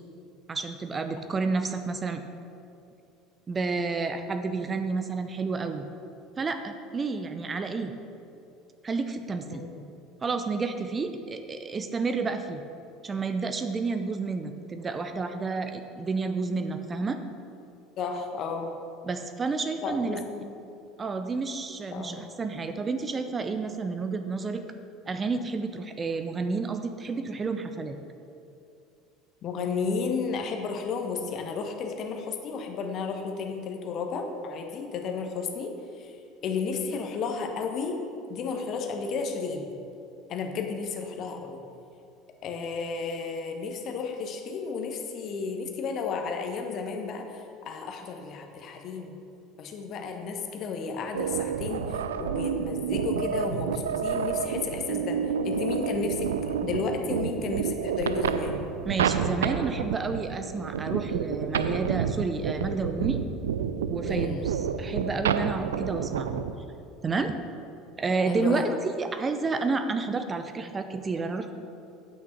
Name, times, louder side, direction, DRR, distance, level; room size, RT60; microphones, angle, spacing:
voice 1, 0.5-2.2 3.5-5.9 6.4-7.9 8.8-9.7 10.2-12.6 13.0-17.2 19.0-20.2 21.0-24.6 25.1-28.0 58.8-63.2 63.9-66.5 67.0-67.4 68.0-71.5, right 4 dB, 25° right, 8 dB, 0.6 m, -30 dB
voice 2, 9.5-9.9 18.0-18.7 19.8-20.5 21.9-22.3 29.4-36.2 36.4-38.0 38.3-39.7 40.3-41.6 42.4-49.1 49.6-58.6 64.1-64.5 68.3-68.7, left 5 dB, 45° left, 4 dB, 1.1 m, -33 dB
sound 1, 51.1-66.5, right 7 dB, 75° right, 0.4 m, -29 dB
8.9 x 5.9 x 5.9 m, 2.6 s
figure-of-eight pair, 70°, 0 cm